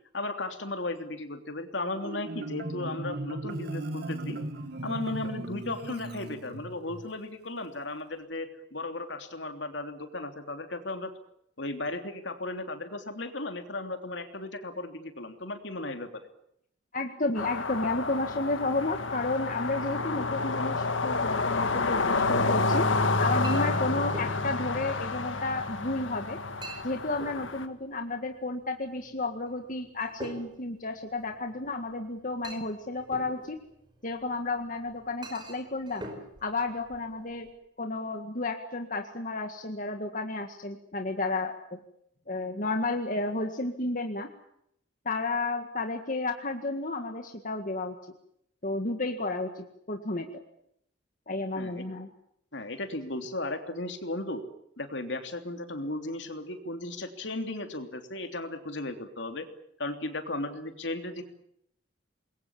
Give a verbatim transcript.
আবার কাস্টমার ওয়াইজে বিক্রি করতে পারি। তো আমার মনে হয় কি, যেহেতু আমরা নতুন বিজনেস করতেছি, আমার মনে হয় আমাদের দুইটা অপশন রাখাই বেটার। মনে করো হোলসেলে বিক্রি করলাম, যারা আমাদের যে বড় বড় কাস্টমার বা যাদের দোকান আছে তাদের কাছে আমরা ওই বাইরে থেকে কাপড় এনে তাদেরকেও সাপ্লাই করলাম, এছাড়া আমরা তোমার একটা দুইটা কাপড় বিক্রি করলাম। তোমার কি মনে হয় এই ব্যাপারে? একদমই একদমই আমি তোমার সঙ্গে সহমত। কারণ আমরা যেহেতু নতুন জিনিস নতুন বিজনেস শুরু করছি, আমার মনে হয় কোনো একটা ধরে এগোনোটা ভুল হবে। যেহেতু আমরা নতুন নতুন, আমাদের কোনটাতে বেশি অগ্রগতি আছে ইন ফিউচার সেটা দেখার জন্য আমাদের দুটো মানে হোলসেলও করা উচিত। যেরকম আমরা অন্যান্য দোকানে সাপ্লাই করলাম, আবার যখন আমাদের কোনো দু একজন কাস্টমার আসছেন যারা দোকানে আসছেন, মানে যারা নর্মাল হোলসেল কিনবেন না, তারা তাদেরকে রাখার জন্য আমাদের সেটাও দেওয়া উচিত। তো দুটোই করা উচিত প্রথমে, তো তাই আমার হ্যাঁ মনে এ- হয়। হ্যাঁ, এটা ঠিক বলছো। আর একটা জিনিস কি বন্ধু, দেখো এই ব্যবসা কিন্তু একটা মূল জিনিস হলো কি, কোন জিনিসটা ট্রেন্ডিং এ চলতেছে এটা আমাদের খুঁজে বের করতে হবে। কারণ কি দেখো, আমরা যদি ট্রেন্ডে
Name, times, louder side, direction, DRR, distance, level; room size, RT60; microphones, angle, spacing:
voice 1, 0.1-4.4 4.8-11.1 11.6-16.3 51.6-51.8 52.5-54.4 54.8-59.5 59.8-61.2, left 2 dB, 65° left, 6 dB, 3.2 m, -35 dB
Marimba xylophone, 1.9-7.0, right 1 dB, 55° right, 2.1 m, -37 dB
voice 2, 16.9-26.4 26.8-33.6 34.0-36.1 36.4-37.5 37.8-41.8 42.3-44.3 45.1-48.0 48.6-50.3 51.3-52.1, left 2 dB, 45° left, 5 dB, 1.9 m, -32 dB
sound 1, 17.4-27.7, left 3 dB, 85° left, 1.9 m, -29 dB
Chink clink, 22.0-37.5, right 1 dB, 25° right, 5.3 m, -48 dB
27.5 x 22.0 x 7.3 m, 0.75 s
head